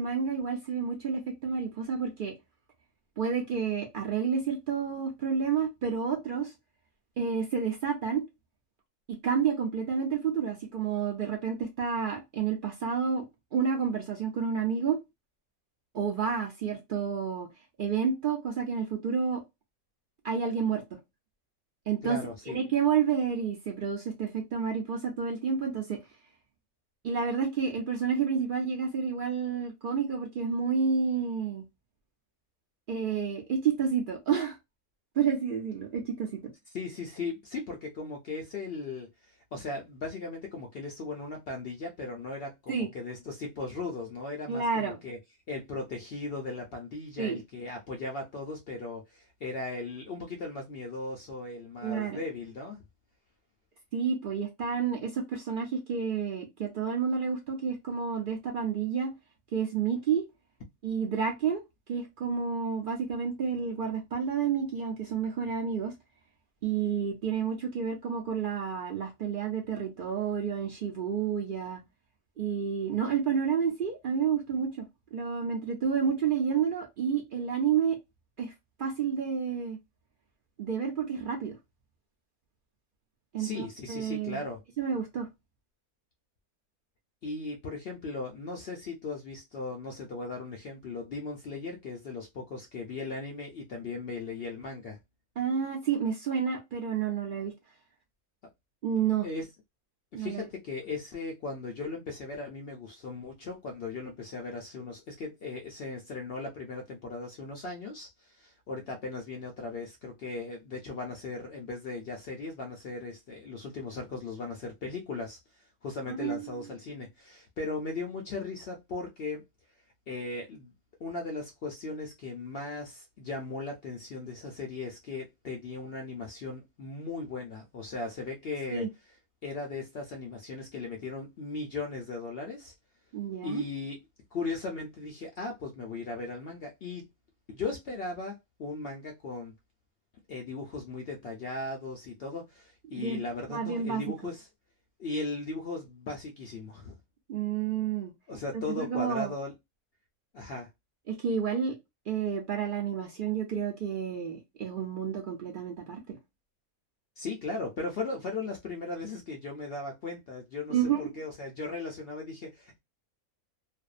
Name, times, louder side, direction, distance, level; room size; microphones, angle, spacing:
voice 1, 0.0-2.3 3.2-6.5 7.2-8.2 9.1-13.2 13.5-15.0 15.9-17.5 17.8-19.4 20.2-20.8 21.9-22.2 22.5-26.0 27.0-31.6 32.9-34.6 35.2-36.5 42.7-42.9 44.5-45.0 47.2-47.4 51.8-52.2 53.9-59.1 59.5-60.2 60.8-61.6 61.9-65.9 66.6-71.8 72.4-74.8 75.1-78.0 78.4-78.5 78.8-79.8 80.6-81.5 83.3-84.4 84.8-85.3 95.4-97.5 98.8-99.3 100.1-100.5 116.1-116.4 128.7-128.9 133.1-133.6 143.0-143.2 143.5-144.2 147.3-148.1 148.7-149.3 151.1-151.7 152.1-156.2 160.7-161.1, right 6 dB, 65° right, 0.5 m, -30 dB
voice 2, 22.0-22.6 36.7-45.2 45.5-52.8 83.4-84.6 87.2-95.0 99.2-99.5 100.1-119.4 120.1-120.7 121.0-128.9 129.4-132.7 133.4-134.0 134.3-137.1 137.5-139.5 140.3-144.5 145.0-147.0 148.3-149.5 150.3-150.7 157.2-162.8, left 3 dB, 65° left, 0.6 m, -37 dB
2.5 x 2.1 x 2.3 m
omnidirectional pair, 1.5 m